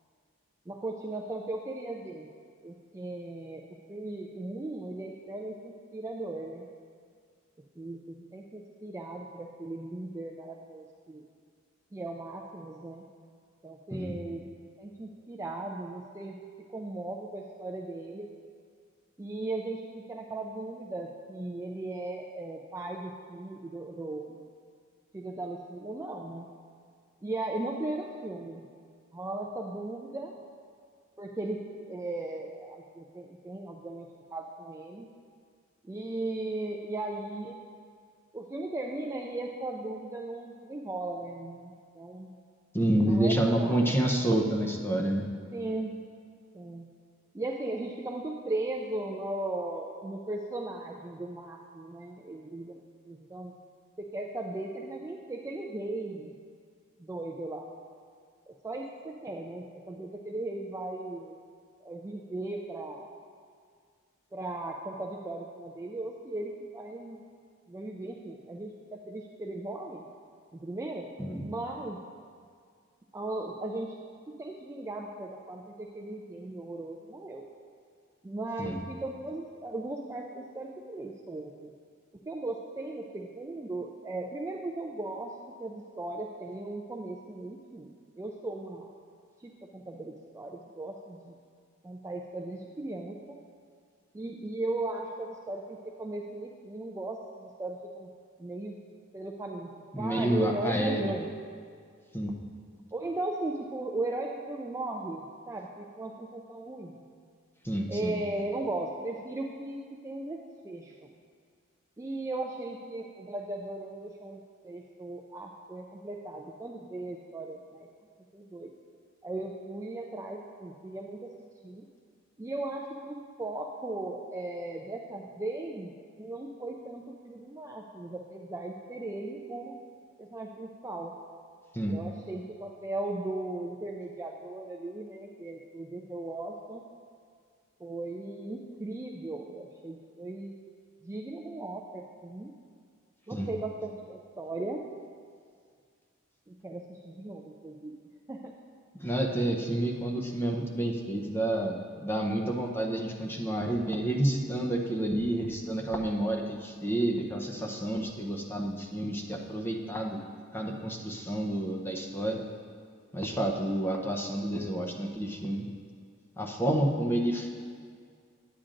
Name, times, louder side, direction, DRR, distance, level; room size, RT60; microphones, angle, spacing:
voice 1, 0.7-2.3 2.6-6.7 7.8-11.3 11.9-13.1 13.6-14.4 14.8-16.4 16.7-18.3 19.2-24.4 25.1-26.5 27.2-28.6 29.1-30.3 31.2-35.1 35.8-37.6 38.3-42.4 43.0-43.9 45.5-45.9 46.5-46.9 47.3-53.5 54.0-56.3 57.0-57.7 58.5-61.4 61.8-63.1 64.3-67.2 67.7-70.1 70.5-71.1 71.4-72.0 73.1-74.0 74.3-77.5 78.2-81.7 82.2-85.3 85.6-88.9 89.4-91.4 91.8-93.4 94.1-98.1 98.4-98.8 99.1-101.4 102.9-107.0 107.9-111.1 112.0-117.9 118.3-118.7 119.2-121.3 121.6-121.8 122.4-125.9 126.2-129.8 130.2-131.1 131.9-136.8 137.8-140.5 141.0-142.5 143.3-144.8 146.5-148.0 148.3-148.5, right 2 dB, 15° right, 0 dB, 0.3 m, -37 dB
voice 2, 42.7-45.3 71.2-71.4 78.6-78.8 99.9-101.1 102.1-102.4 107.6-108.2 131.7-132.0 143.3-143.5 149.0-160.2 160.5-162.4 163.1-165.6 166.4-167.5, right 1 dB, 10° left, 0 dB, 0.7 m, -29 dB
10.0 x 8.6 x 2.5 m, 2.1 s
head